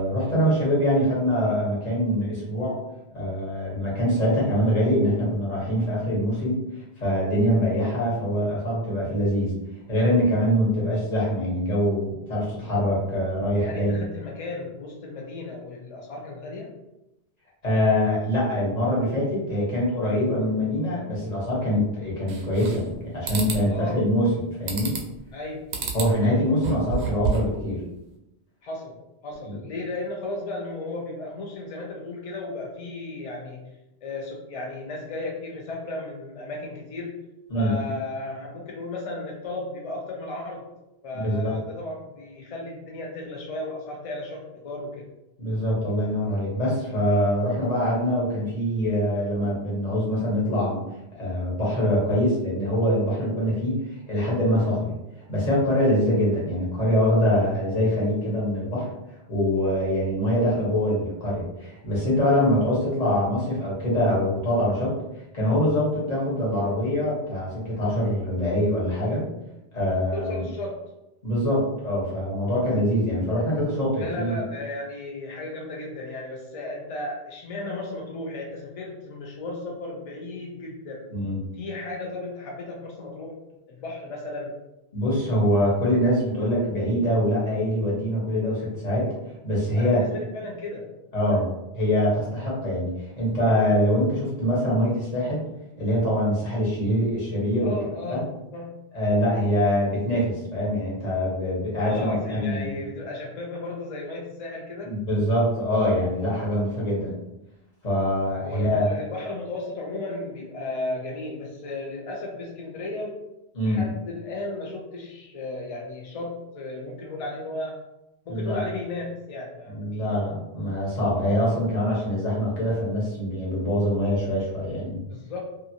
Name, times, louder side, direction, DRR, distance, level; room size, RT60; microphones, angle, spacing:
voice 1, 0.0-2.8 3.1-6.6 7.0-9.5 9.9-14.0 17.6-24.9 25.9-27.8 29.5-29.6 37.5-37.7 41.1-41.5 45.4-50.8 51.1-53.8 54.1-54.9 55.3-58.9 59.3-64.9 65.3-69.2 69.7-70.4 71.2-74.4 81.1-81.4 84.9-89.1 89.4-90.0 91.1-91.5 91.7-95.4 95.8-97.7 98.1-98.2 98.9-102.9 104.8-107.2 107.8-108.9 113.5-113.8 118.3-118.6 119.7-125.0, equal, 40° left, -6 dB, 1.1 m, -24 dB
voice 2, 13.6-16.8 23.7-24.0 25.3-25.8 28.6-29.0 29.2-33.8 34.0-37.2 37.5-40.6 41.0-45.1 70.1-70.8 74.0-81.1 81.6-83.4 83.7-84.5 89.8-90.9 97.6-98.3 98.5-98.7 101.7-105.0 108.4-113.2 113.6-117.8 118.3-120.1 125.1-125.4, left 2 dB, 60° left, -1 dB, 0.4 m, -34 dB
sound 1, 22.3-22.9 23.3-23.6 24.7-25.2 25.7-26.1 26.5-27.6, right 6 dB, 90° right, 0.9 m, -29 dB
2.5 x 2.4 x 2.7 m, 0.91 s
omnidirectional pair, 1.1 m